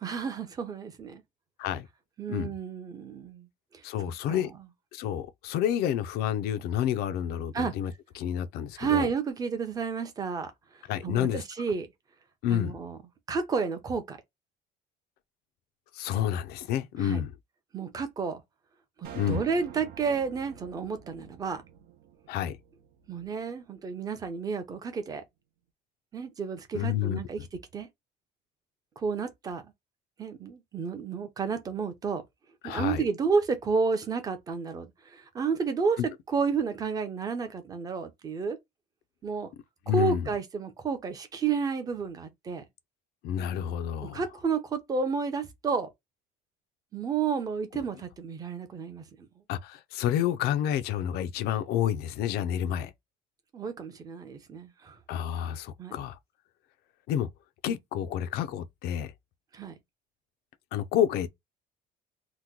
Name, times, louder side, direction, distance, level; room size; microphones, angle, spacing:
voice 1, 0.0-1.2 2.2-3.5 4.3-4.4 7.5-7.7 8.8-10.5 11.0-11.9 12.5-13.0 13.3-14.2 17.0-17.2 17.7-18.4 19.0-21.6 23.1-25.2 26.1-27.4 27.7-27.9 29.0-29.6 30.2-32.2 32.6-34.9 35.1-36.0 36.3-38.6 39.2-39.5 39.9-42.6 44.0-45.9 46.9-49.3 53.5-55.0 55.8-55.9 59.5-59.8, right 5 dB, 20° right, 0.6 m, -31 dB
voice 2, 3.8-4.5 4.9-9.1 10.9-11.4 12.4-12.8 15.9-17.3 19.1-19.4 22.3-22.6 26.7-27.5 32.6-33.0 36.0-36.1 39.9-40.3 43.2-44.2 49.5-52.9 55.1-56.2 57.1-57.3 57.6-59.1 60.7-61.3, left 10 dB, 65° left, 0.5 m, -29 dB
sound 1, 19.0-23.5, right 9 dB, 60° right, 0.7 m, -48 dB
2.9 x 2.1 x 3.6 m
cardioid pair, 170°, 18 cm